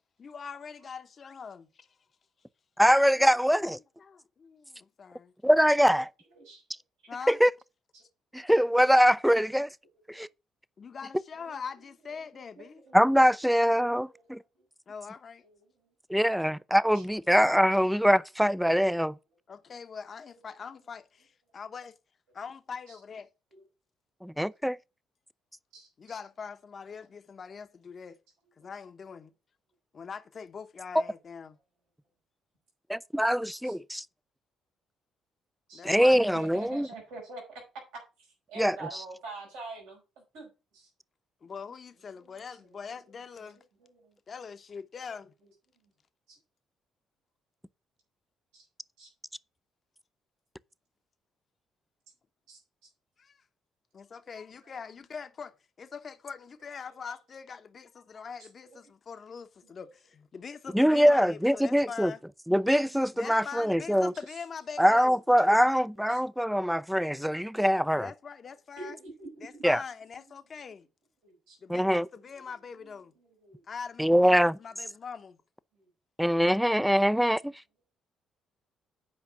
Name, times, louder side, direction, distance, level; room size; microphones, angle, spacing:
voice 1, 0.2-1.9 4.0-5.3 7.1-7.4 10.8-12.8 14.9-15.4 19.5-21.9 22.3-23.3 26.0-28.2 28.6-29.3 29.9-31.6 35.7-36.2 41.4-43.6 44.3-45.3 53.2-53.4 53.9-55.5 55.8-62.2 63.1-65.2 67.9-69.0 69.4-70.9 71.6-73.1 73.7-75.4, left 6 dB, 45° left, 0.9 m, -42 dB
voice 2, 2.8-3.8 5.4-6.1 7.3-7.5 8.3-9.7 10.1-10.3 12.9-14.4 16.1-19.2 24.2-24.8 30.9-31.0 32.9-34.0 35.8-36.9 38.6-38.8 60.7-62.1 62.5-64.1 64.8-68.1 69.6-69.8 71.7-72.1 74.0-74.6 76.2-77.5, equal, ahead, 0.5 m, -23 dB
voice 3, 6.3-6.6 7.9-8.0 10.1-10.3 11.3-11.6 12.0-13.2 13.7-14.3 14.6-14.7 15.4-15.9 16.9-17.0 20.3-20.4 22.9-23.0 23.5-23.6 25.7-25.9 28.6-28.7 33.6-33.8 35.7-37.6 37.9-40.9 42.2-43.1 43.4-44.2 45.0-45.5 45.8-45.9 46.3-46.4 48.5-48.7 49.0-49.1 52.5-52.6 54.6-54.9 57.1-57.2 58.4-58.5 59.6-59.7 64.1-64.4 66.1-66.2 68.8-69.5 70.2-70.4 70.6-70.7 71.2-71.6 72.2-72.4 72.8-73.6 75.7-75.9, right 3 dB, 80° right, 5.3 m, -48 dB
8.5 x 5.2 x 5.9 m
hypercardioid pair, 50°, 0 cm